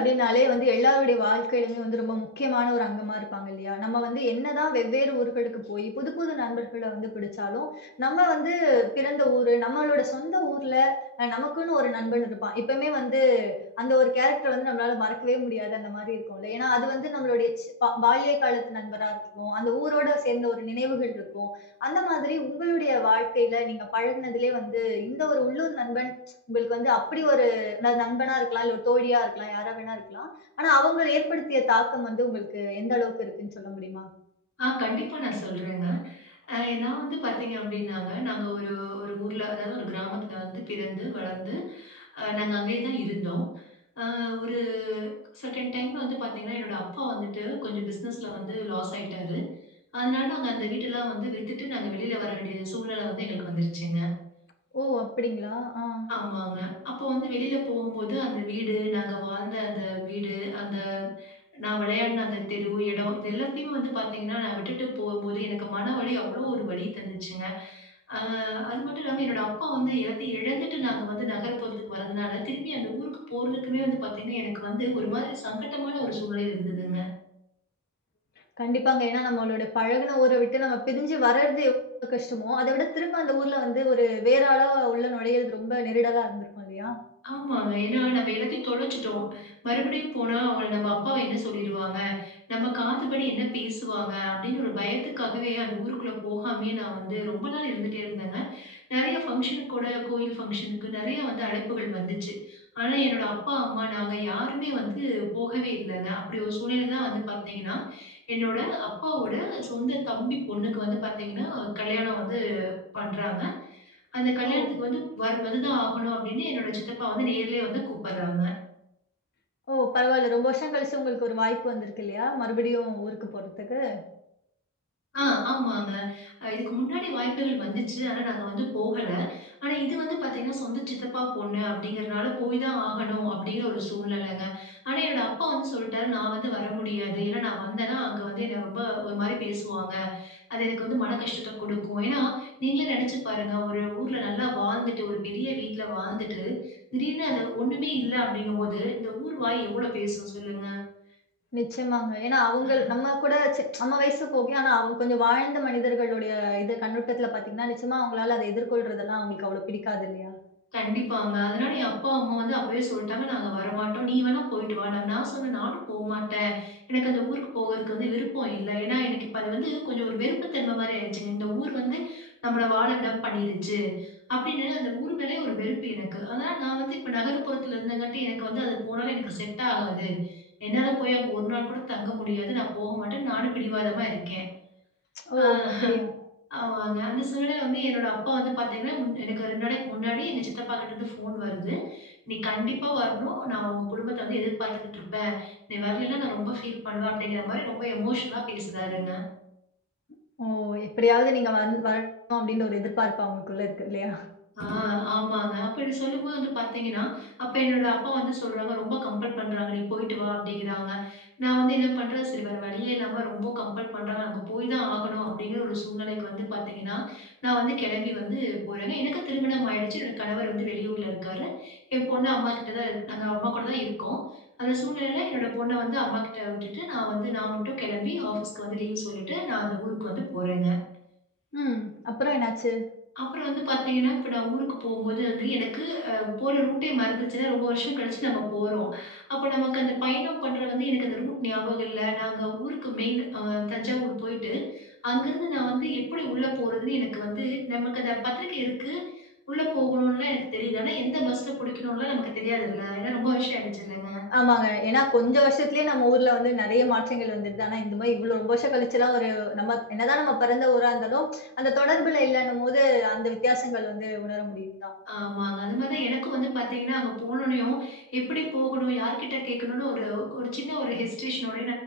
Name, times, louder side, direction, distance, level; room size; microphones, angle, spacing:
voice 1, 0.0-7.7 8.0-17.5 17.8-21.5 21.8-26.1 26.5-30.3 30.6-34.1 54.7-56.1 78.6-87.0 114.4-114.7 119.7-124.0 151.5-160.4 185.3-186.1 200.4-204.3 231.5-232.9 254.3-264.9, left 2 dB, 50° left, 1.1 m, -25 dB
voice 2, 34.6-43.5 44.0-49.5 49.9-54.1 56.1-77.1 87.2-113.5 114.1-118.5 125.1-146.6 146.9-150.8 152.6-152.9 160.7-180.2 180.6-184.5 185.4-186.0 186.5-199.2 204.6-224.2 224.6-230.8 233.2-249.0 249.5-254.2 265.1-271.7, left 1 dB, 75° left, 3.7 m, -29 dB
14.5 x 8.6 x 2.6 m
head